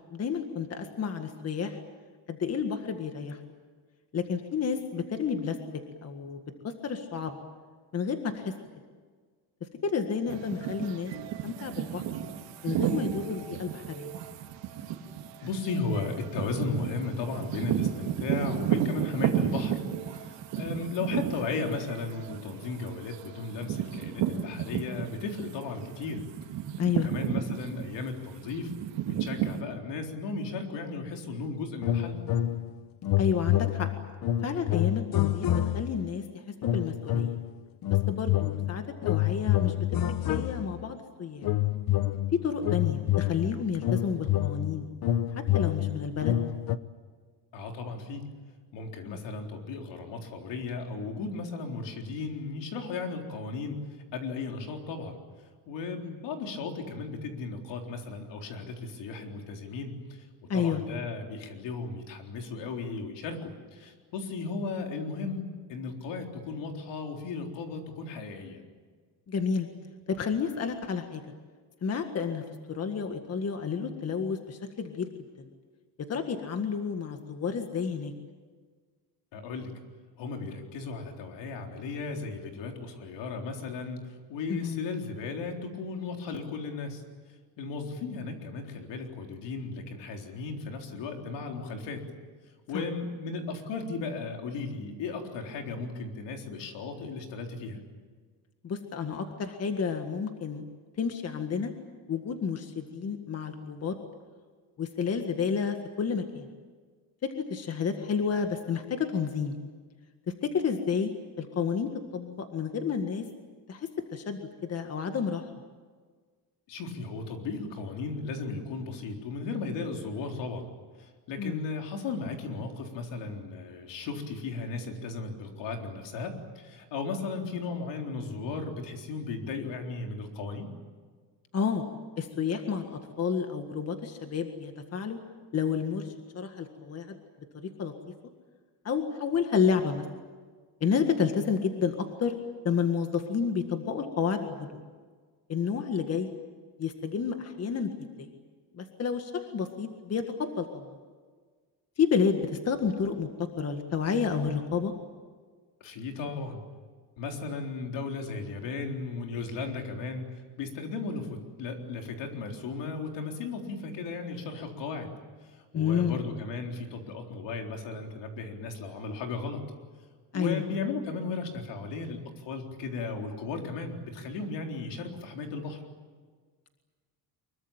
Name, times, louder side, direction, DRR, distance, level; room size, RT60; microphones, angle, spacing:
voice 1, 0.1-1.8 2.3-3.4 4.1-5.6 6.0-6.4 6.8-7.4 7.9-8.5 9.8-11.1 11.4-12.1 12.6-14.2 20.6-20.7 26.8-27.1 33.2-33.9 34.4-35.5 35.7-36.2 36.7-37.4 38.1-39.9 40.3-41.5 42.3-44.9 45.5-46.3 49.1-49.2 56.0-56.2 60.5-60.8 69.3-69.7 70.1-71.2 71.8-72.4 72.7-75.1 75.4-75.5 76.1-78.1 84.5-84.9 98.6-100.6 101.0-101.7 102.1-103.9 104.8-106.5 107.4-109.6 110.4-111.1 111.4-113.2 113.7-115.4 121.4-121.6 131.5-131.8 132.2-135.2 135.5-137.1 137.5-137.9 138.9-140.0 140.8-141.9 142.2-142.4 142.7-144.8 145.5-146.3 146.8-147.9 148.2-148.3 148.7-150.9 152.0-153.3 153.6-154.9 165.7-166.2 170.3-170.7, left 6 dB, 35° left, 6 dB, 1.8 m, -30 dB
sound 1, 10.3-25.4 25.8-29.6, right 10 dB, 85° right, 2.5 m, -33 dB
voice 2, 15.4-19.8 20.1-26.3 27.0-28.7 29.1-32.2 47.5-48.3 48.7-53.8 54.1-55.2 55.7-60.2 60.5-68.6 79.3-79.7 80.2-87.0 87.6-92.0 92.7-97.8 116.7-120.7 121.0-130.7 155.8-156.6 157.2-165.1 165.7-169.6 170.3-175.8, left 4 dB, 80° left, 3 dB, 4.0 m, -35 dB
sound 2, 31.8-32.8 33.0-36.1 36.6-37.5 37.8-40.9 41.4-46.8, left 13 dB, 55° left, 1.0 m, -27 dB
24.5 x 22.5 x 8.9 m, 1.5 s
cardioid pair, 160°, 42 cm